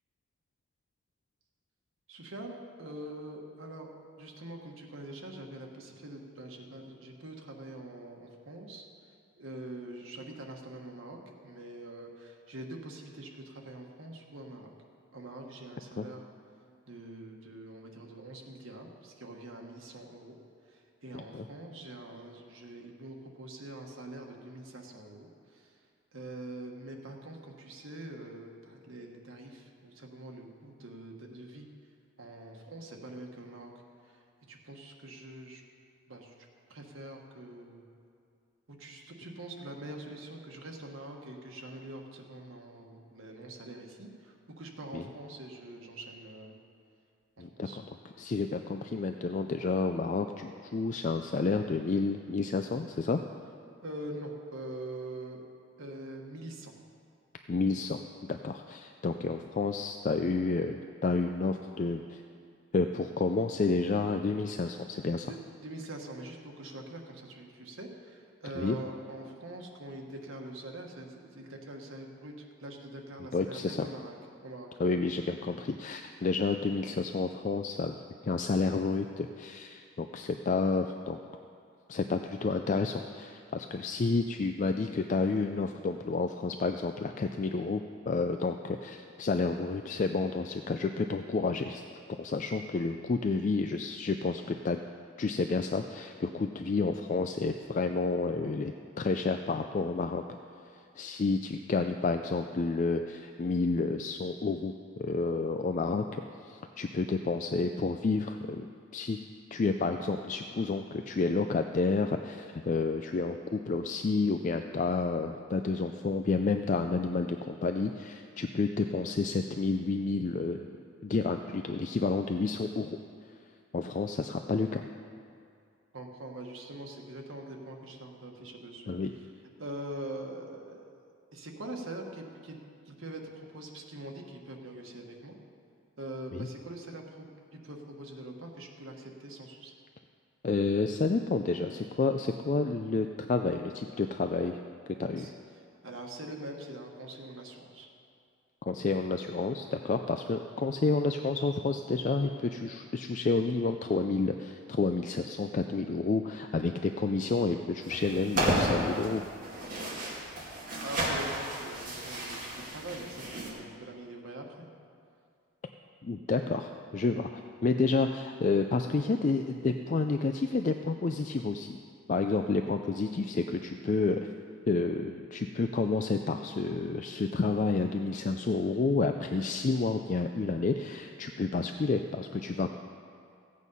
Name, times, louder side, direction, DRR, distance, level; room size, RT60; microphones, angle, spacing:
voice 1, 2.1-3.9 4.2-8.8 9.4-14.7 15.1-16.2 16.9-20.4 20.7-25.7 26.1-31.7 32.2-33.7 34.0-34.2 34.5-35.6 36.1-36.3 36.7-37.8 38.7-46.6 47.4-47.8 53.8-55.4 55.8-56.7 65.2-74.2 74.4-74.7 125.9-129.0 129.6-130.9 131.3-132.6 132.8-135.4 136.0-139.7 145.2-145.3 145.8-147.9 160.8-164.7, right 1 dB, 90° right, 2 dB, 1.4 m, -44 dB
voice 2, 47.4-47.8 48.2-53.2 57.5-58.0 58.3-62.2 62.7-65.3 68.5-68.8 73.3-73.9 74.8-78.0 78.2-81.2 81.9-87.8 88.1-91.8 92.2-94.8 95.2-100.2 101.0-104.7 105.0-109.2 109.5-120.7 121.0-123.0 123.7-124.8 128.9-129.1 136.3-136.5 140.4-144.6 145.0-145.3 148.6-159.2 166.0-171.8 172.1-174.3 174.7-182.8, left 3 dB, 40° left, 7 dB, 0.3 m, -30 dB
sound 1, 157.8-163.5, right 1 dB, 40° right, 2.3 m, -33 dB
15.0 x 8.3 x 5.4 m, 2.3 s
head